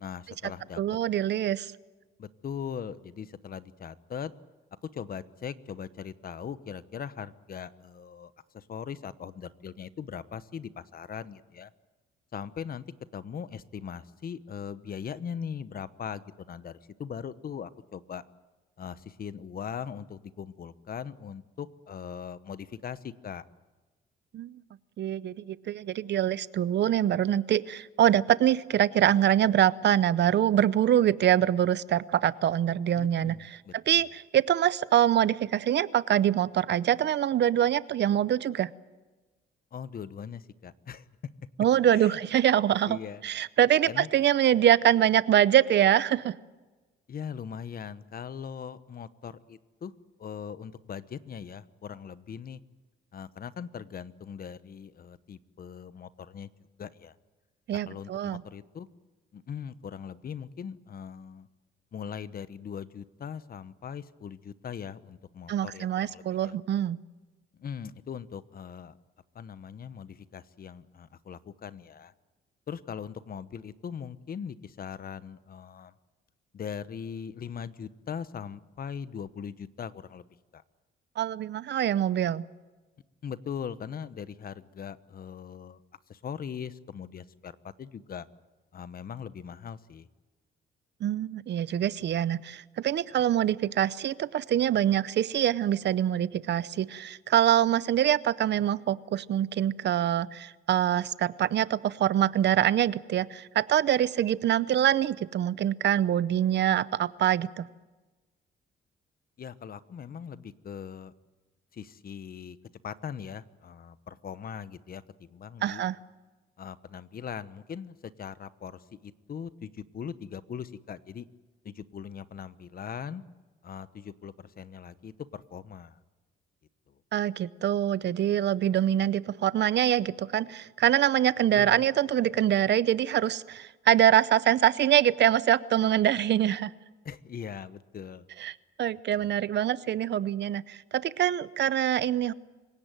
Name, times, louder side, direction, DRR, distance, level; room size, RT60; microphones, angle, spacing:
voice 1, 0.0-0.8 2.2-4.3 4.8-11.7 12.3-12.8 13.1-18.2 18.8-23.4 32.9-34.0 39.7-41.1 41.9-42.2 42.8-43.2 43.9-44.1 47.1-49.9 50.2-52.6 53.1-56.5 56.8-57.1 57.7-58.9 59.3-61.5 61.9-66.6 67.5-68.9 69.3-72.1 72.7-75.9 76.5-80.6 83.2-85.8 86.1-88.3 88.7-90.1 109.4-111.1 111.7-112.6 112.8-115.0 115.3-115.8 116.6-121.3 121.6-123.2 123.6-126.0 126.9-127.0 131.6-131.8 137.0-138.3 139.2-139.3, left 7 dB, 50° left, 15 dB, 1.0 m, -40 dB
voice 2, 0.8-1.7 24.3-24.6 25.0-33.6 33.9-38.7 41.6-46.3 57.7-58.4 65.5-67.0 81.2-82.4 91.0-107.7 115.6-116.0 127.1-136.7 138.4-142.3, right 11 dB, 60° right, 18 dB, 0.7 m, -24 dB
27.0 x 17.0 x 9.2 m, 1.2 s
cardioid pair, 90°, 20 cm